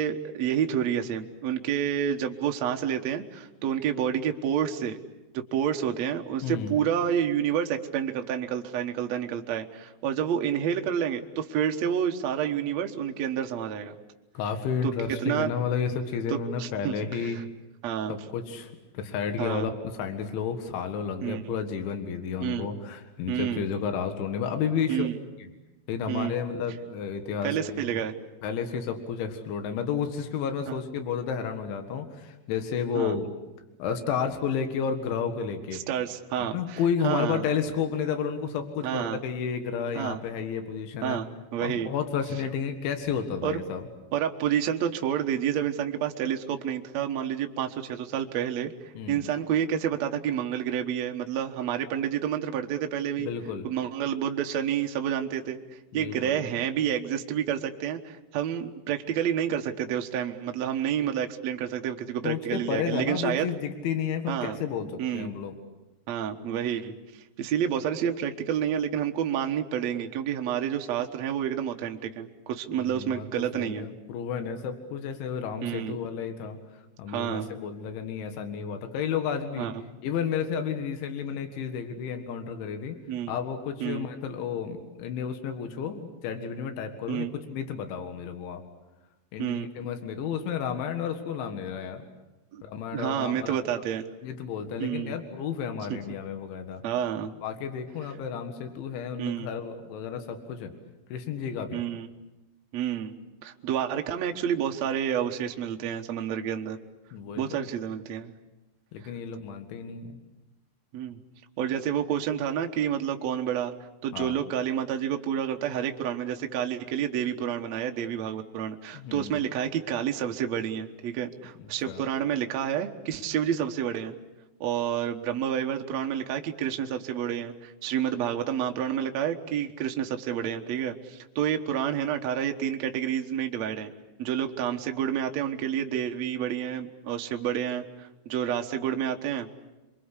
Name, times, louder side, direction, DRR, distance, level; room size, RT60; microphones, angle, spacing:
voice 1, 0.0-5.0 5.3-14.0 14.8-14.9 15.2-15.5 16.3-17.4 17.8-18.1 19.4-19.7 21.2-21.5 22.4-22.7 23.3-23.7 24.9-25.2 26.1-26.4 27.4-28.1 30.7-30.8 32.9-33.1 35.7-37.4 38.8-39.2 39.9-40.2 41.0-41.9 43.4-43.6 44.1-48.7 49.1-53.3 53.6-63.5 64.3-64.6 65.0-65.3 66.1-66.9 67.4-73.8 75.6-76.0 77.1-77.5 79.6-79.8 83.1-83.3 83.8-84.1 87.1-87.3 89.4-89.7 92.5-92.6 92.9-94.1 94.8-95.2 95.9-96.0 96.8-97.3 99.2-99.5 101.7-102.1 102.7-103.1 103.4-106.8 107.4-108.3 109.0-109.1 110.9-111.2 111.6-113.7 114.0-124.1 124.6-133.9 134.2-139.5, right 9 dB, 85° right, 4 dB, 1.5 m, -29 dB
voice 2, 6.4-6.7 14.4-17.4 18.1-19.7 20.0-25.1 25.4-25.5 25.9-27.9 28.4-33.3 33.8-35.8 36.4-41.2 41.6-43.8 49.0-49.2 53.2-53.7 55.9-56.5 62.2-65.5 72.8-76.6 77.0-79.7 80.0-83.0 83.3-88.6 89.3-92.0 92.6-93.6 94.2-96.8 97.4-100.7 101.1-101.8 107.1-107.4 108.9-110.2 114.1-114.4 118.9-119.4 121.6-122.0, left 7 dB, 85° left, 7 dB, 4.2 m, -32 dB
28.0 x 23.5 x 8.2 m, 1.0 s
omnidirectional pair, 5.2 m